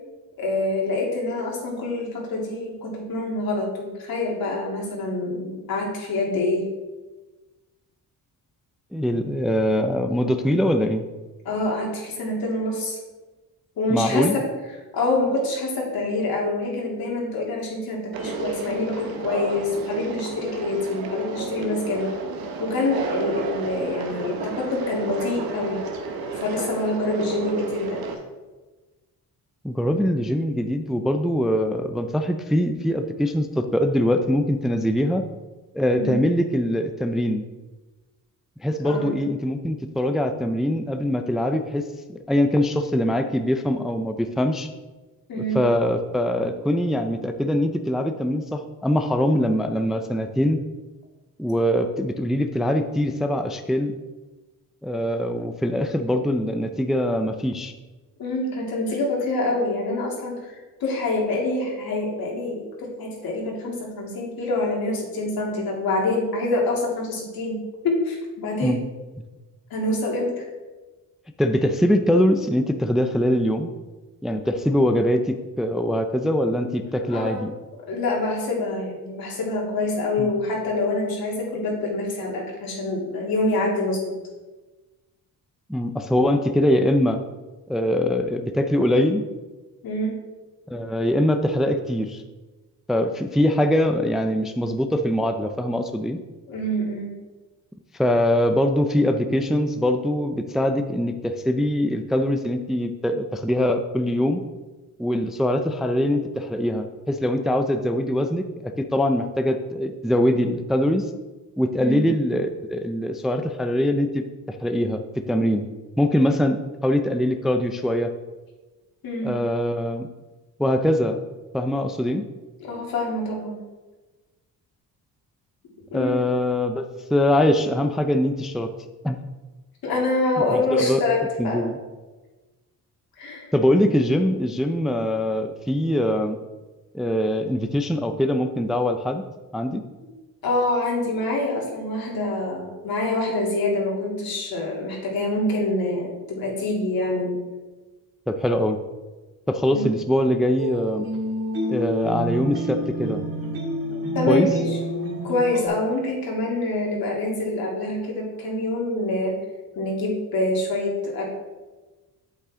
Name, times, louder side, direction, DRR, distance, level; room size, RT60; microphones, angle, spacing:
voice 1, 0.4-6.6 11.4-13.0 13.8-14.5 14.9-22.1 22.6-25.8 26.4-28.0 35.9-36.2 38.8-39.1 45.3-45.6 58.2-67.6 67.8-68.8 69.7-70.4 72.1-72.3 77.1-77.5 77.9-84.0 89.8-90.1 96.5-97.1 111.8-112.0 119.0-119.3 122.6-123.6 125.9-126.3 129.8-131.6 133.2-133.5 140.4-147.3 149.7-149.9 154.1-154.8 155.2-159.4 159.8-161.2, left 2 dB, 80° left, -2 dB, 2.8 m, -26 dB
voice 2, 8.9-11.0 13.9-14.4 29.6-35.2 35.7-37.4 38.6-44.7 45.5-50.6 51.4-53.9 54.8-57.7 68.6-68.8 71.4-73.7 74.2-77.5 80.2-80.3 85.7-87.2 87.7-89.2 90.7-92.2 92.9-96.2 98.0-104.4 105.0-111.1 111.6-115.0 115.3-115.7 116.0-118.1 119.2-120.1 120.6-121.2 121.5-122.2 125.9-128.7 129.0-129.2 130.4-131.0 131.4-131.8 133.5-136.4 136.9-139.2 139.5-139.8 148.3-148.8 149.5-151.1 151.7-153.2 154.3-154.5, left 1 dB, ahead, 6 dB, 0.4 m, -23 dB
Conversation, 18.1-28.1, right 4 dB, 80° right, 1.3 m, -31 dB
sound 1, 150.6-155.7, right 1 dB, 40° right, 2.4 m, -28 dB
8.4 x 8.3 x 3.7 m, 1.2 s
cardioid pair, 135°, 36 cm